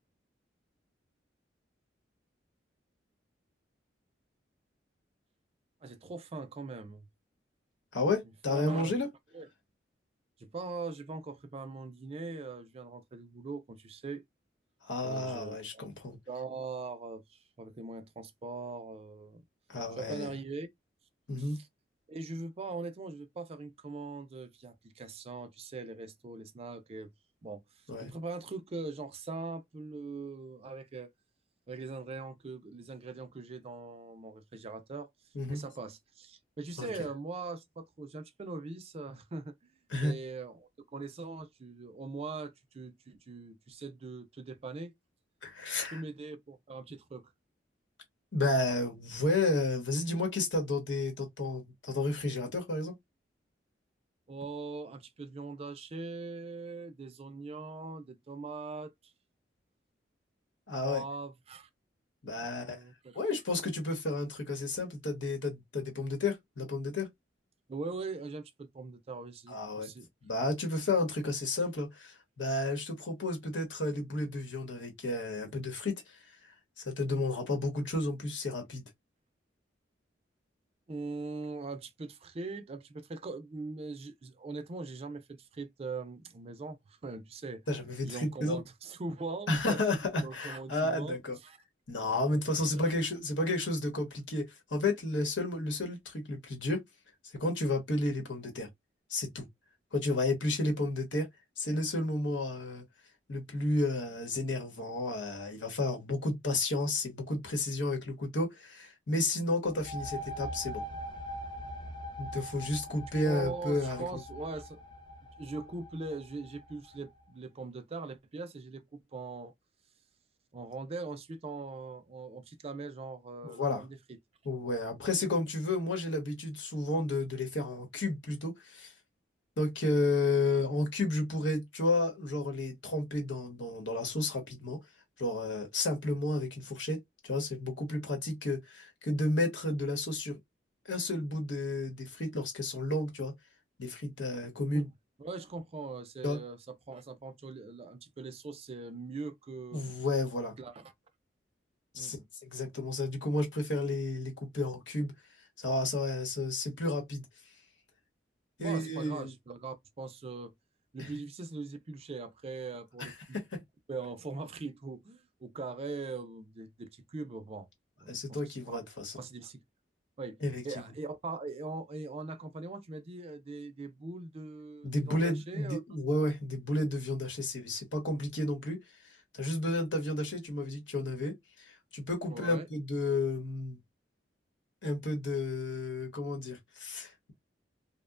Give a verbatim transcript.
Ah, j'ai trop faim quand même. Ah ouais? J'ai une T'as faim. rien mangé là? Ouais. J'ai pas, j'ai pas encore préparé mon dîner. Euh, je viens de rentrer du boulot, comme tu sais. Donc je, Ah ouais, je un comprends. peu tard, euh, avec les moyens de transport. Euh, Ah je suis à peine ouais. arrivé. Mhm. Et je veux pas, honnêtement, je veux pas faire une commande via application. Tu sais, les restos, les snacks. Et, bon, je vais Ouais. préparer un truc euh, genre simple euh, avec, euh, avec les ingrédients que, les ingrédients que j'ai dans mon réfrigérateur. Et Mhm. ça passe. Mais tu sais, euh, Ok. moi, je suis pas trop, j'ai un petit peu novice. Et euh, en te connaissant, tu, au moins, tu, tu, tu, tu, tu sais de te dépanner. Tu peux m'aider pour faire un petit truc. Bah ouais, euh, vas-y, dis-moi qu'est-ce que t'as dans, tes- dans ton, dans ton réfrigérateur par exemple? Oh, un petit peu de viande hachée, des oignons, des tomates, Ah ouais. poivre. Bah ouais, je pense que tu peux faire un truc assez simple. T'as des, t'as, t'as des pommes de terre? De la pomme de terre? Oui, oui, j'ai un petit peu de pommes de terre aussi. Ah ouais. aussi. Bah tu peux faire un truc assez simple, hein. Bah je te propose peut-être euh, des boulettes de viande avec euh, un peu de frites. Ça te demandera pas beaucoup de choses en plus, c'est rapide. Hum, un petit peu de frites, un petit peu de frites. Co- Mais j'ai- honnêtement, j'ai jamais fait de frites euh, maison. Tu sais, T'as jamais fait de j'en frites commande maison? souvent. J'en commande Ah, souvent. d'accord. Non, mais de toute façon, c'est pas quelque chose, c'est pas quelque chose de compliqué. En fait, le seul, le seul truc le plus dur, c'est quand tu vas peler les pommes de terre. C'est tout. Quand tu vas éplucher les pommes de terre, c'est le seul moment euh, le plus euh, énervant. Euh, il va falloir beaucoup de patience et beaucoup de précision avec le couteau. Mais sinon, quand tu as fini cette étape, c'est bon. Il te faut juste couper un Oh, peu je avec le... pense, ouais, ça- je coupe les, je- j'épluche les, les pommes de terre, les pièces, et je les coupe en, en rondelles, ensuite en, en, en petites lamelles, genre euh, comme Voilà. des frites. Ouais, après, c'est comme tu veux. Moi, j'ai l'habitude souvent de, de les faire en cubes plutôt. Donc, euh, en cube, je pourrais, tu vois, genre les tremper dans, dans, dans la sauce rapidement, genre euh, simplement avec une fourchette. Tu vois, c'est beaucoup plus pratique que, que de mettre de la sauce sur un seul bout de, des frites lorsqu'elles sont longues, tu vois, des frites euh, communes. Ouais, je comprends. euh, Tu vois. C'est, ça prend, ça prend un petit un petit peu les sauces, c'est mieux que, Ouais, que de voilà. la. Mm. C'est c'est exactement ça. Du coup, moi, je préfère les, les couper en cubes. Ça va, ça va, ça- c'est plus rapide. Ouais, c'est pas grave, Et c'est pas grave. Je pense euh, le plus difficile, c'est de les éplucher. Après, euh, pour les couper en format frite ou au carré, ou des, des petits cubes, bon, euh, je c'est pense toi que qui c'est verras pas, de toute pas façon. si difficile. Oui. Et, Effectivement. et, en, par- et en, et en accompagnement, tu m'as dit euh, des, des boules de, Des de viande boulettes, hachée. euh, des, ouais, ouais, des boulettes de viande hachée, c'est, c'est pas compliqué non plus. T'as juste besoin de ta viande hachée, tu m'avais dit que tu en avais. Tu peux couper un Ouais. peu de, un peu de, comment dire?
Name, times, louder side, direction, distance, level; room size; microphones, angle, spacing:
voice 1, 5.8-7.1 8.5-9.0 9.3-9.5 10.4-14.2 15.0-15.8 16.3-19.4 20.0-20.7 21.4-21.7 22.1-27.1 27.4-31.1 31.7-35.1 35.5-44.9 45.9-47.3 54.3-58.9 60.8-61.7 62.4-63.3 67.7-70.1 80.9-87.6 88.0-91.6 92.0-92.9 113.2-114.8 115.4-119.5 120.5-124.2 130.5-130.6 144.7-144.8 145.2-149.8 150.6-150.9 151.9-152.3 158.6-160.5 160.9-163.4 163.9-167.7 168.0-168.8 169.2-169.6 170.2-170.4 170.6-175.8 182.3-182.7, right 3 dB, 35° right, 0.4 m, -41 dB
voice 2, 7.9-9.1 14.8-16.2 19.7-20.3 21.3-21.6 27.9-28.1 35.3-35.6 36.8-36.9 39.9-40.1 45.4-46.0 48.3-52.9 60.7-61.0 62.2-62.8 63.1-67.1 69.5-69.9 70.2-76.2 76.8-78.9 87.7-88.6 89.5-91.4 91.9-96.8 97.4-98.7 99.1-99.5 99.9-101.3 101.6-102.8 103.3-110.8 112.2-114.0 123.4-123.8 124.4-128.9 129.6-134.8 135.2-137.0 137.2-140.3 140.9-143.3 143.8-144.9 146.2-146.4 149.7-150.5 151.9-152.2 152.4-155.1 155.6-157.2 158.6-159.3 161.0-161.1 163.0-163.4 168.1-169.1 170.4-170.9 174.8-178.8 179.3-183.8 184.8-187.3, left 2 dB, 90° left, 1.1 m, -32 dB
sound 1, 109.6-117.1, equal, 25° left, 0.6 m, -42 dB
2.7 x 2.2 x 2.3 m
head